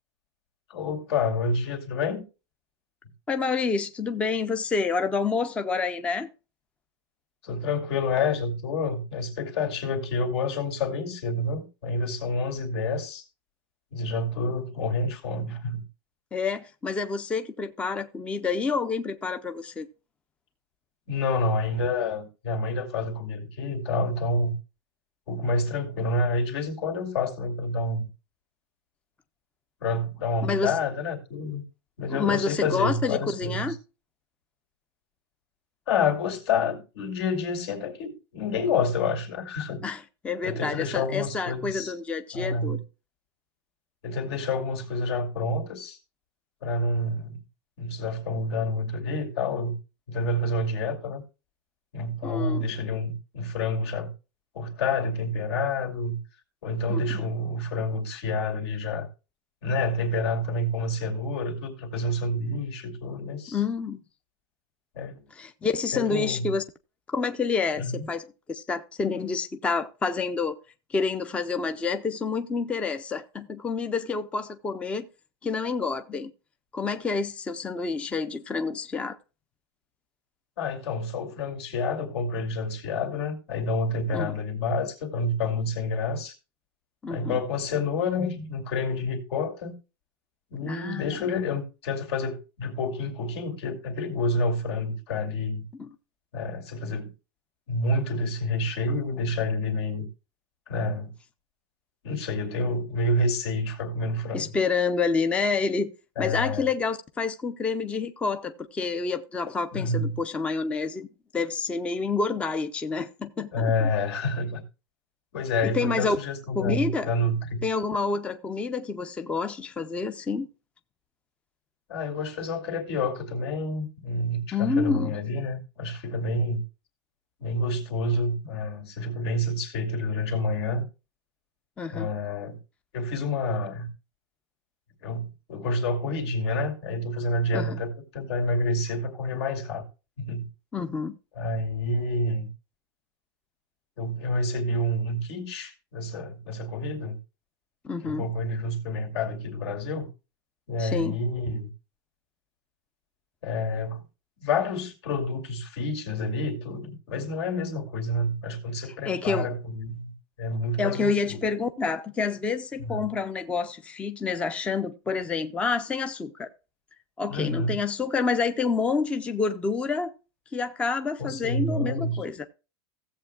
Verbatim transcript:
Opa, bom dia, tudo bem? Oi, Maurício, tudo bem? E você? Hora do almoço agora aí, né? Tô tranquilo, né? Já tô na expectativa aqui. Eu gosto de almoçar bem cedo, viu? Ainda são onze e dez e já tô morrendo de fome. É, mas é você que prepara a comida aí ou alguém prepara para você? Não, não, ainda minha mãe ainda faz a comida aqui e tal, então um pouco mais tranquilo, né? Aí de vez em quando eu faço também para dar um, para dar uma Mas você, mudada, né? Tudo. Mas eu, eu mas sei você fazer gosta de várias cozinhar? coisas. Ah, gostar do dia a dia assim, até que ninguém gosta, eu acho, né? É Eu tento verdade, deixar essa, algumas essa coisa do coisas, dia a dia é ah, dura. eu tento deixar algumas coisas já prontas para não, não precisar ficar mudando muito ali e tal. Eu tô tentando fazer uma dieta, né? Então, Hum, deixo ali um, um frango já cortado e temperado, ou então deixo uhum. o, o frango desfiado ali já, né? Temperado também com uma cenoura, tudo para fazer um sanduíche e tudo, mas Hum. é, E esse sanduíche que tento. você, como é que ele é? Você faz, porque você, tá, você me disse que está fazendo, querendo fazer uma dieta, isso muito me interessa. Comidas que eu possa comer que não engordem. Como é que é esse seu sanduíche aí de frango desfiado? Ah, então, só o frango desfiado, eu compro ele já desfiado, né? Aí dá uma temperada Hum, ali básica para não ficar muito sem graça. Aí coloco uhum. uma cenoura, um creme de ricota. E deixo Ah, ele, eu tento fazer de pouquinho em pouquinho, porque é perigoso, né? O frango ficar ali, né, você fazer muito desse recheio e deixar ele ali meio, né? Não sei, eu tenho meio receio de ficar comendo frango. esperando ali, né? Ele, mas ah, que legal, você faz com creme de ricota, porque eu ia, eu tava pensando, Uhum. poxa, maionese deve ser meio engordaiete, né? É, pois é, E aí tem foi até mais a alguma sugestão da, da comida? Nutri. Tem alguma outra comida que você goste de fazer assim? Ah, eu gosto de fazer uma crepioca também, um de café da manhã Hum, ali, né? Acho que fica bem, bem gostoso, né? Você fica bem satisfeito ali durante a manhã. aham. Eu fiz uma, Eu, eu gosto de dar uma corridinha, né? Aí estou fazendo a dieta até Aham, para tentar emagrecer para correr mais rápido. uhum, Aí eu, eu recebi um, um kit dessa, dessa corrida, que foi uma uhum, corrida de um supermercado aqui do Brasil. E sim, aí vários produtos fitness ali, e tudo, mas não é a mesma coisa, né? Acho que quando você é que prepara eu, a comida, é muito é o mais que eu ia te gostoso. perguntar, porque às vezes você compra um negócio fitness achando, por exemplo, ah, sem açúcar. Ok, não tem Uhum. açúcar, mas aí tem um monte de gordura que acaba fazendo a mesma Conservante. coisa.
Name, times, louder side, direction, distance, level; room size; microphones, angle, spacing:
voice 1, 0.7-2.2 7.4-13.2 13.9-15.8 21.1-24.5 25.3-28.1 29.8-31.6 32.0-33.8 35.9-39.8 40.4-41.9 42.3-42.8 44.0-46.0 46.6-47.4 47.8-49.8 50.1-51.2 51.9-54.1 54.5-56.2 56.6-59.1 59.6-63.6 64.9-65.3 65.9-66.5 67.8-68.1 80.6-86.4 87.1-89.7 90.5-95.6 96.3-97.1 97.7-100.1 100.7-101.1 102.0-104.5 106.2-106.7 109.7-110.1 113.5-114.6 115.3-117.6 121.9-126.6 127.4-130.9 131.9-132.6 132.9-133.9 135.0-139.8 140.2-140.5 141.4-142.5 144.0-147.2 148.0-150.1 150.7-151.7 153.4-154.0 154.4-160.1 160.4-161.4 162.8-163.1 167.3-167.8 171.2-172.2, left 2 dB, 75° left, 2.6 m, -28 dB
voice 2, 3.3-6.3 16.3-19.9 30.4-30.7 32.1-33.7 39.8-42.8 52.2-52.6 56.9-57.0 63.5-64.0 65.4-66.6 67.1-70.6 70.9-75.1 75.4-76.3 76.7-79.2 84.1-84.3 87.0-87.4 90.6-91.2 95.8-95.9 104.3-105.9 106.2-111.1 111.3-113.9 115.6-116.2 116.6-117.1 117.6-120.5 124.5-125.1 131.8-132.1 137.5-137.8 140.7-141.2 147.8-148.3 150.8-151.2 159.0-159.6 160.8-166.5 167.2-170.1 170.5-172.5, left 4 dB, 10° left, 0.5 m, -28 dB
16.5 x 7.7 x 2.3 m
supercardioid pair, 170°, 14 cm